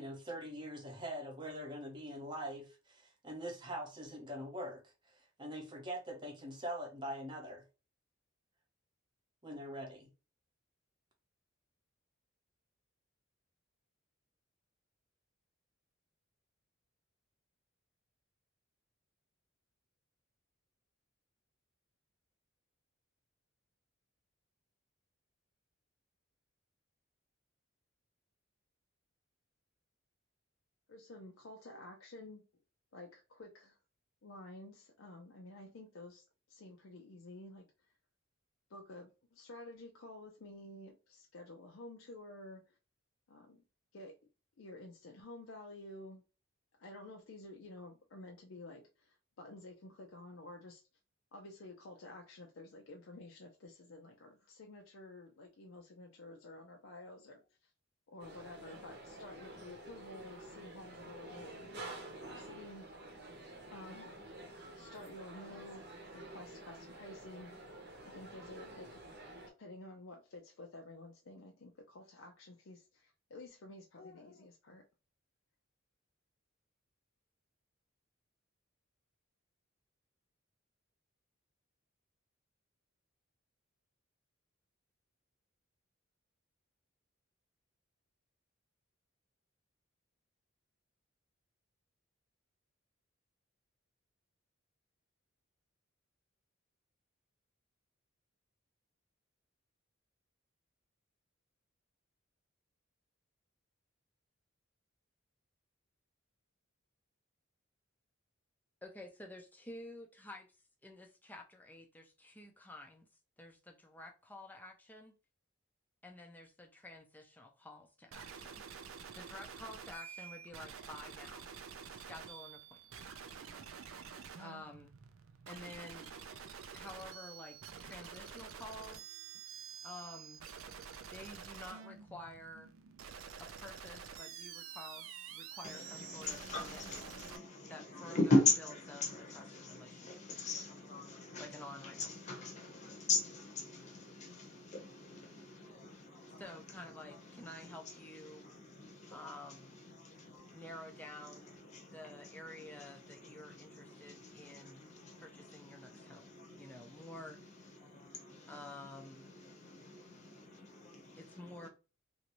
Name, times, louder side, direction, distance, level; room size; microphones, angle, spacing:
voice 1, 0.0-4.8 5.1-7.6 9.4-10.1, equal, 20° right, 0.8 m, -43 dB
voice 2, 30.9-32.4 32.9-33.8 34.2-37.9 38.7-42.8 43.3-43.6 43.9-44.2 44.6-46.2 46.8-50.8 51.3-57.7 58.1-63.0 63.7-64.2 64.7-67.7 68.0-69.0 69.6-74.9, left 2 dB, 70° left, 0.5 m, -52 dB
sound 1, 58.2-69.5, right 2 dB, 50° right, 0.9 m, -50 dB
voice 3, 108.8-110.5 110.8-113.1 113.4-115.1 116.0-118.6 118.9-121.5 121.9-122.9 124.4-124.9 125.5-126.1 126.7-129.2 129.8-130.4 131.1-132.7 133.4-136.8 137.7-138.2 138.9-140.6 141.4-142.1 146.4-148.4 149.1-149.8 150.5-151.5 151.8-154.9 155.2-157.4 158.5-159.3 161.2-161.7, left 1 dB, 10° left, 0.5 m, -51 dB
sound 2, 118.1-137.4, right 7 dB, 75° right, 0.4 m, -49 dB
voice 4, 135.6-161.7, left 3 dB, 35° left, 0.8 m, -40 dB
3.1 x 2.6 x 2.9 m
head